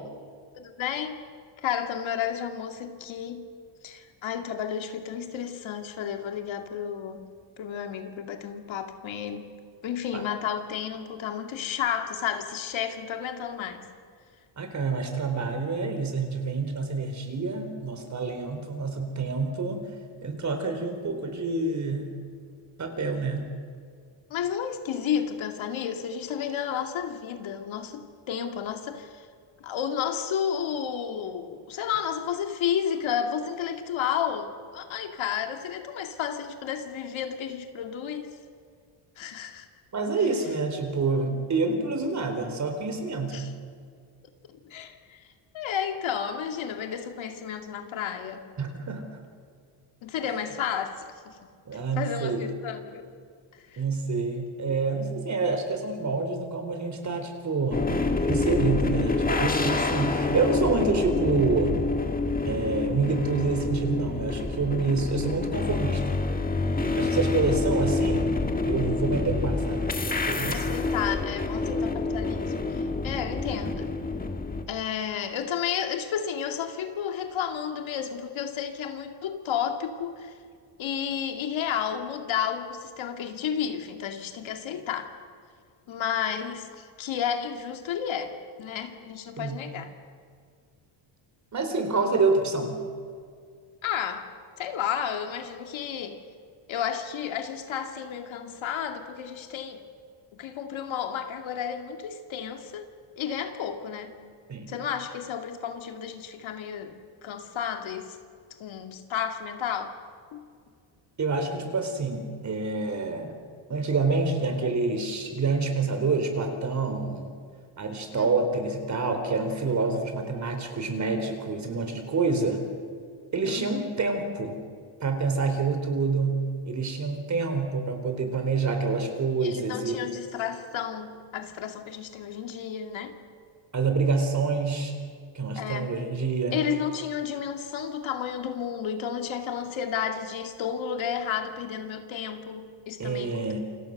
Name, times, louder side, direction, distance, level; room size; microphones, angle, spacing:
voice 1, 0.6-1.2 1.6-3.5 3.8-7.2 7.6-9.5 9.8-13.9 24.3-29.3 29.6-38.4 39.2-39.7 43.3-43.5 44.5-48.5 50.0-51.4 52.0-53.1 53.7-53.8 70.4-73.9 74.7-80.4 80.8-85.1 85.9-89.9 93.8-94.3 94.6-96.2 96.7-99.8 100.3-102.9 103.2-104.1 104.7-108.2 108.6-110.0 110.3-110.4 118.1-118.3 123.4-123.8 129.4-133.1 135.6-135.9 136.5-143.6, left 8 dB, 70° left, 2.5 m, -32 dB
voice 2, 14.6-19.8 20.2-22.1 22.8-23.4 39.9-43.5 48.6-49.2 50.3-50.4 51.7-52.5 53.8-61.8 62.5-66.2 66.9-68.3 68.6-70.8 89.4-89.6 91.5-92.8 104.5-104.7 111.2-113.3 113.7-117.4 117.8-122.6 123.3-124.6 125.0-130.0 133.7-134.9 135.3-136.6 143.0-143.6, right 4 dB, 35° right, 4.2 m, -27 dB
sound 1, 57.7-74.6, left 3 dB, 15° left, 1.7 m, -27 dB
28.5 x 26.0 x 6.7 m
cardioid pair, 155°, 49 cm